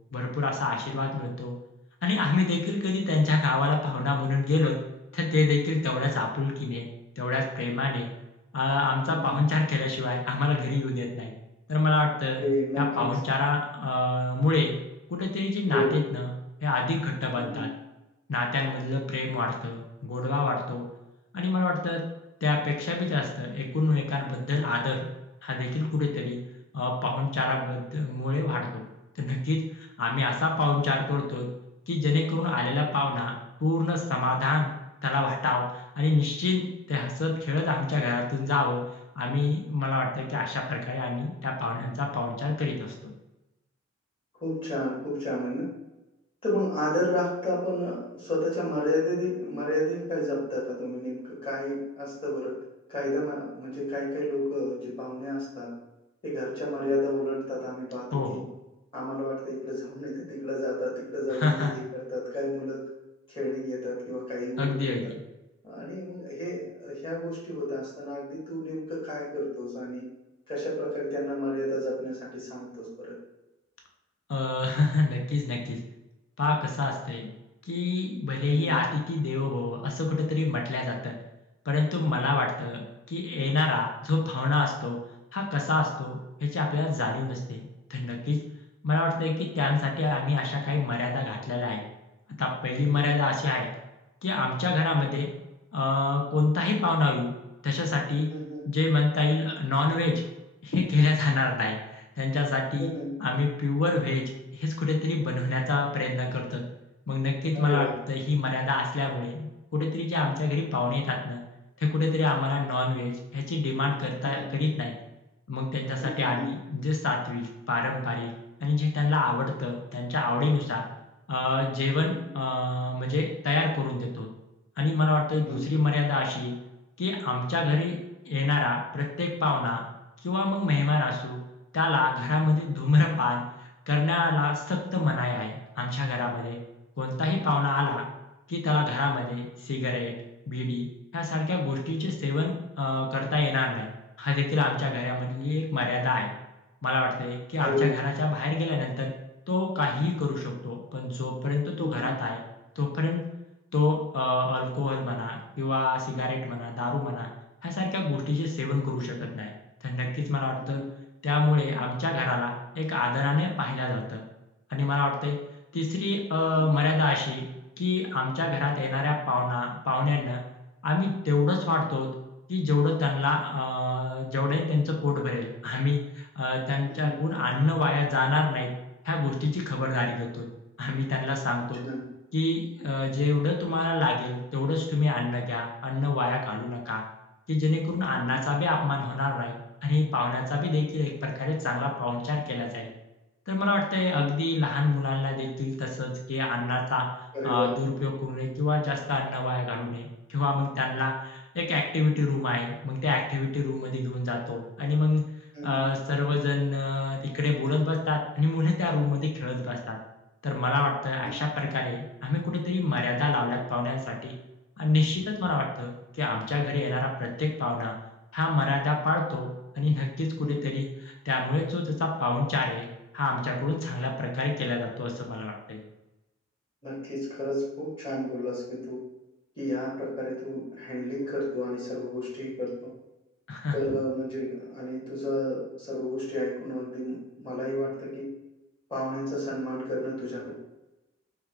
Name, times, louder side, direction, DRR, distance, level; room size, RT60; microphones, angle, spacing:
voice 1, 0.1-1.6 2.0-4.8 5.1-6.9 7.2-8.1 8.5-11.3 11.7-12.4 12.8-14.8 15.1-17.7 18.3-20.9 21.3-22.0 22.4-25.1 25.4-26.4 26.7-28.8 29.1-31.5 31.9-34.7 35.0-38.8 39.2-42.9 58.1-58.4 61.3-61.7 64.6-65.0 74.3-75.8 76.4-77.3 77.7-81.1 81.7-82.8 83.1-85.0 85.3-88.4 88.8-91.8 92.4-93.7 94.2-95.3 95.7-97.3 97.6-98.3 98.7-100.3 100.6-102.9 103.2-104.2 104.5-106.6 107.1-111.4 111.8-114.9 115.5-118.3 118.6-120.8 121.3-124.3 124.8-126.5 127.0-128.0 128.3-129.8 130.2-131.4 131.7-136.6 137.0-138.1 138.5-140.1 140.5-143.9 144.2-146.3 146.8-149.1 149.5-152.4 152.8-153.2 153.7-157.3 157.6-159.5 159.8-160.8 161.2-164.2 164.7-165.4 165.7-167.4 167.8-170.4 170.8-172.1 172.5-178.7 179.0-180.5 180.8-181.8 182.3-187.0 187.5-192.9 193.5-197.1 197.4-205.2 205.6-210.0 210.4-214.3 214.8-218.0 218.3-219.5 219.7-225.8 233.5-233.8, left 3 dB, 80° left, 2 dB, 0.5 m, -27 dB
voice 2, 12.3-13.1 15.7-16.0 17.3-17.7 44.4-45.7 46.4-52.5 52.9-55.7 56.2-58.4 58.9-62.9 63.3-65.1 65.6-70.1 70.5-73.1 78.4-78.8 92.9-93.2 98.3-98.6 102.8-103.1 107.5-107.9 114.2-114.5 116.0-116.5 122.2-122.3 125.3-125.6 147.6-147.9 151.7-152.1 160.7-160.8 166.5-166.6 177.0-177.1 181.8-182.0 194.1-194.2 197.3-197.7 205.5-205.8 211.2-211.3 220.4-220.6 226.8-229.0 229.6-232.9 233.7-238.3 238.9-240.5, left 1 dB, 25° left, -6 dB, 1.4 m, -31 dB
3.5 x 2.3 x 4.4 m, 0.96 s
head